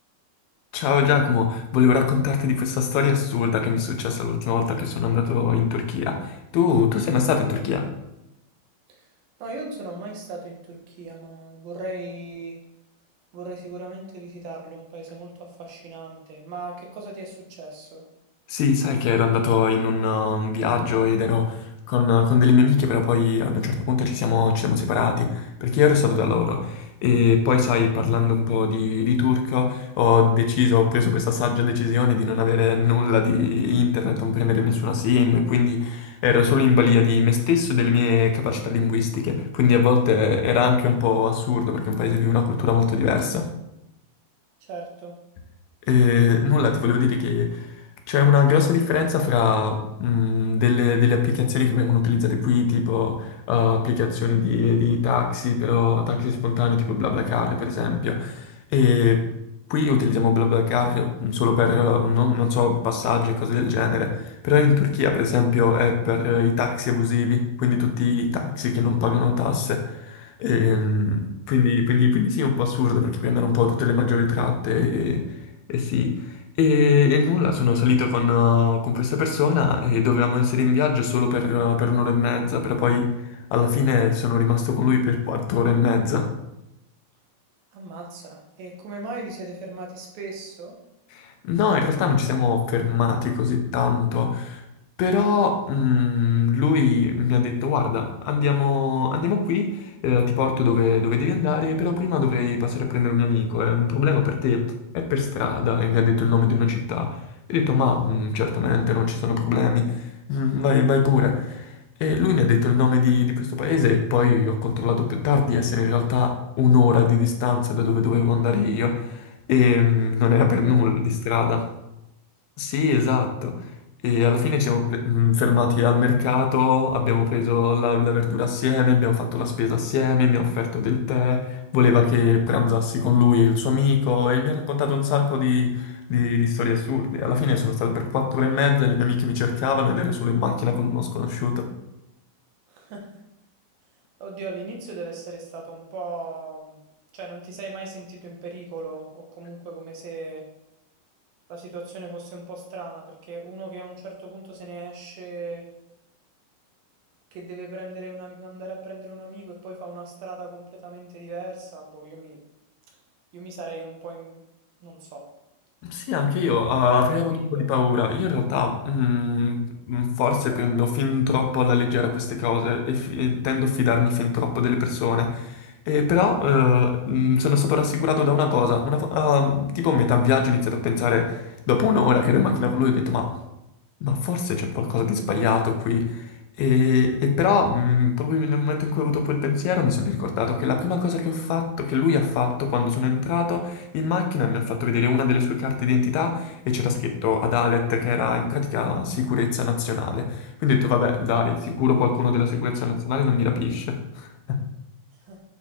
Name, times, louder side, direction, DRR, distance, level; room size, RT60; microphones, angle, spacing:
voice 1, 0.7-7.9 18.5-43.5 45.9-47.8 48.1-59.2 59.7-75.3 75.7-86.3 91.2-94.6 95.0-104.7 104.9-107.2 107.5-121.7 122.6-123.5 124.0-141.7 165.8-183.3 184.0-204.6, left 6 dB, 85° left, 5 dB, 2.8 m, -21 dB
voice 2, 8.9-12.6 13.3-18.0 44.6-45.2 87.7-90.8 120.7-121.2 142.7-143.2 144.2-146.8 147.1-150.4 151.5-155.7 157.3-162.4 163.3-164.4 164.8-165.3 166.9-167.7 202.7-202.9 205.1-205.4, right 3 dB, 75° right, 0 dB, 2.9 m, -38 dB
8.2 x 4.3 x 4.3 m, 0.87 s
omnidirectional pair, 4.4 m